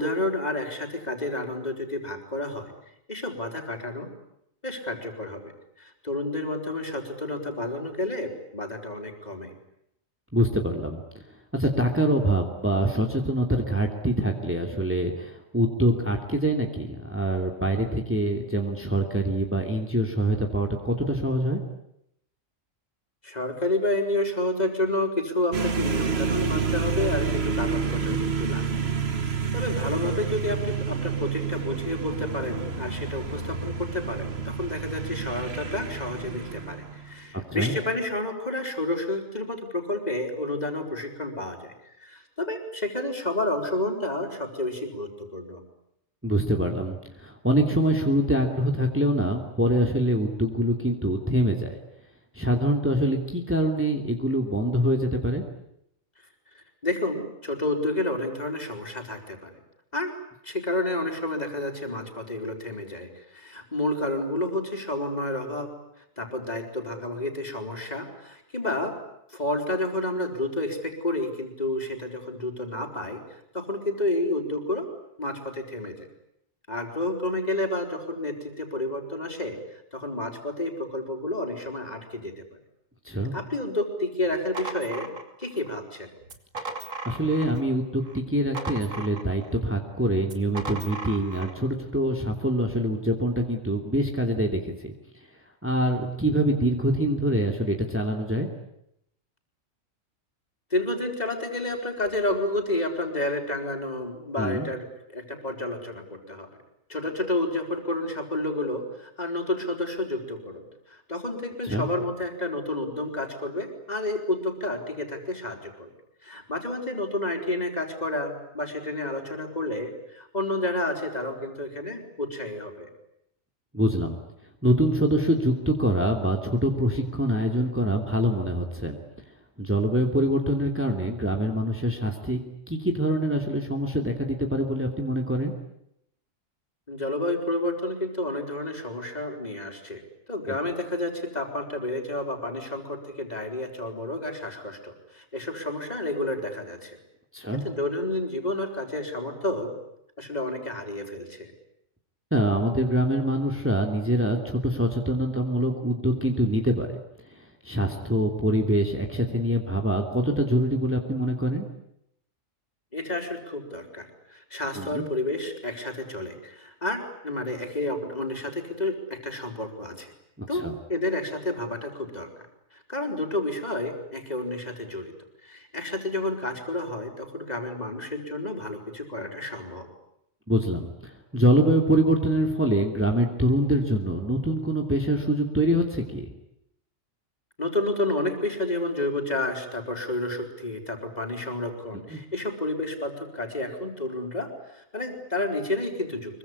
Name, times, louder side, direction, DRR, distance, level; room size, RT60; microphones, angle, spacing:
voice 1, 0.0-2.7 3.1-4.1 4.6-5.5 5.8-9.5 23.2-28.9 29.2-45.6 56.5-59.6 59.9-60.1 60.4-65.7 66.2-69.0 69.3-74.9 75.2-76.1 76.7-82.4 83.3-85.1 85.4-86.1 100.7-106.5 106.9-115.9 116.2-122.9 136.9-140.0 140.3-147.0 147.5-149.7 150.2-151.5 162.9-170.1 170.5-172.3 172.7-175.1 175.4-179.9 187.6-196.4, left 1 dB, 30° left, 4 dB, 4.9 m, -30 dB
voice 2, 10.3-11.0 11.5-21.6 28.1-28.2 37.5-37.7 46.2-51.8 52.3-55.4 83.0-83.3 87.0-94.9 95.6-98.5 104.4-104.7 111.7-111.9 123.7-124.2 124.6-129.0 129.6-132.4 132.7-135.5 140.5-140.6 147.3-147.6 152.3-156.9 157.4-161.7 164.8-165.0 170.4-170.7 180.5-186.3 192.1-192.2, right 1 dB, 10° right, 2 dB, 2.9 m, -25 dB
sound 1, 25.5-37.2, right 5 dB, 55° right, 1.9 m, -29 dB
sound 2, 84.2-85.7 86.2-87.7 88.0-89.6 90.2-91.6, right 3 dB, 80° right, 3.2 m, -37 dB
25.5 x 23.5 x 9.8 m, 0.78 s
omnidirectional pair, 1.3 m